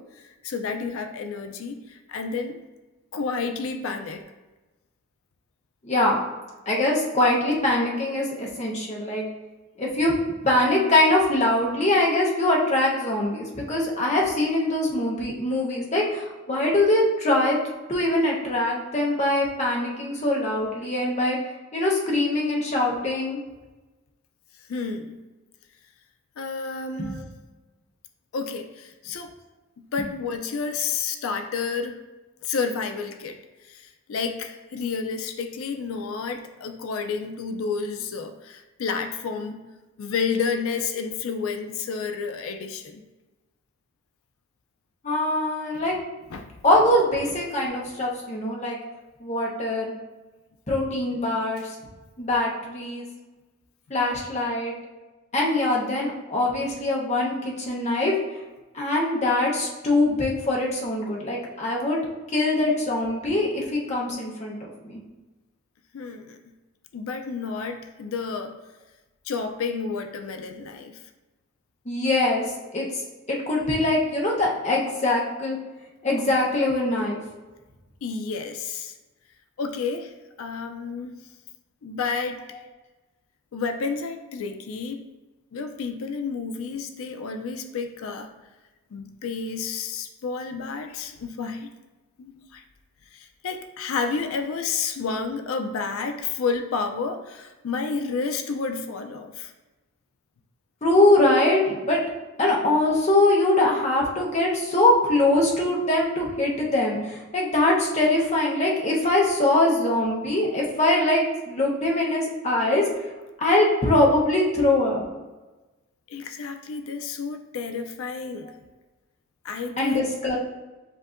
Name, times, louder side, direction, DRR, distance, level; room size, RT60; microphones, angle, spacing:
voice 1, 0.0-2.6 3.1-4.2 24.7-25.2 26.4-27.2 28.3-29.3 29.9-32.0 32.4-33.4 33.7-39.6 40.0-43.0 46.3-46.5 65.9-66.4 66.9-68.6 69.3-71.0 78.0-78.9 79.6-80.1 80.4-81.2 81.8-82.4 83.5-85.1 85.5-88.3 88.9-91.7 92.2-92.6 93.1-99.5 116.1-118.5 119.4-120.1, left 5 dB, 75° left, 6 dB, 0.4 m, -30 dB
voice 2, 5.8-6.2 6.7-9.2 9.8-10.1 10.4-17.6 17.9-21.4 21.7-23.4 27.0-27.3 45.0-46.0 46.6-48.8 49.2-49.9 50.7-51.7 52.2-53.1 53.9-54.7 55.3-58.2 58.7-62.0 62.3-65.0 71.9-73.0 73.3-75.6 76.0-77.2 100.8-102.0 102.4-112.9 113.4-115.0 119.8-120.4, left 1 dB, 30° left, -3 dB, 0.9 m, -22 dB
7.4 x 2.6 x 2.5 m, 1.1 s
head